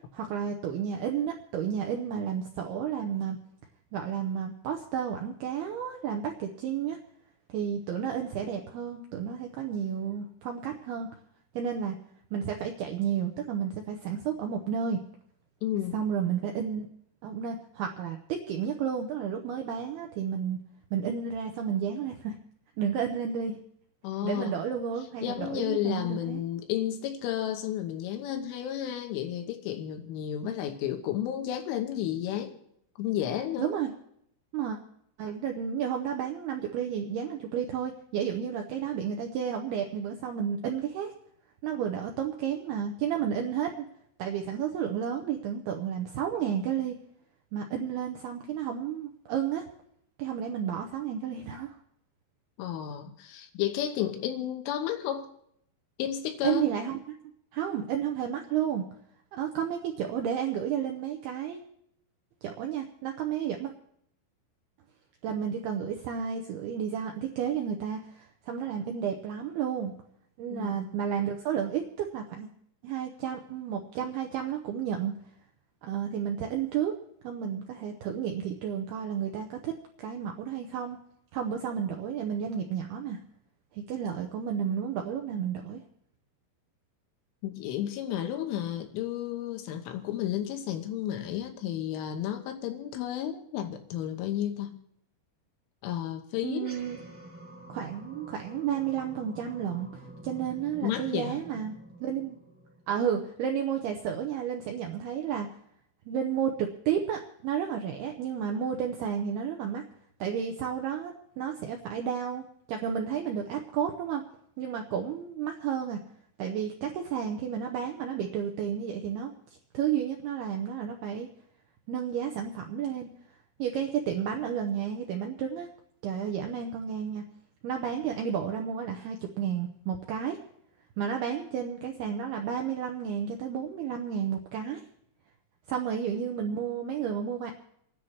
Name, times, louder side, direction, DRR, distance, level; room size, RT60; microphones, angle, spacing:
voice 1, 0.1-3.4 3.9-7.0 7.5-11.1 11.5-12.0 12.3-15.0 15.9-16.9 17.2-20.6 20.9-22.4 22.8-23.6 24.2-26.4 30.4-30.6 33.6-33.9 34.5-34.8 35.2-41.1 41.6-43.9 44.2-47.0 47.5-49.7 50.2-51.8 56.4-57.0 57.5-58.8 59.3-61.6 62.4-63.7 65.2-69.9 70.4-72.5 72.8-75.1 75.8-76.9 77.2-81.0 81.3-83.2 83.7-85.8 96.4-97.0 97.7-101.7 102.0-102.4 102.9-105.5 106.1-109.8 110.2-114.2 114.6-116.0 116.4-119.3 119.7-121.3 121.9-123.1 123.6-125.7 126.0-127.2 127.6-130.4 131.0-134.8 135.7-137.5, right 8 dB, 80° right, 2 dB, 2.3 m, -32 dB
voice 2, 15.6-16.0 24.0-24.6 25.2-32.5 33.0-33.7 52.6-55.3 56.0-56.7 70.5-70.9 87.4-94.8 95.8-96.8 100.8-101.4, left 11 dB, 90° left, 5 dB, 3.6 m, -32 dB
sound 1, 96.5-103.2, right 1 dB, 5° right, 1.3 m, -48 dB
28.5 x 10.0 x 3.2 m, 0.73 s
omnidirectional pair, 5.5 m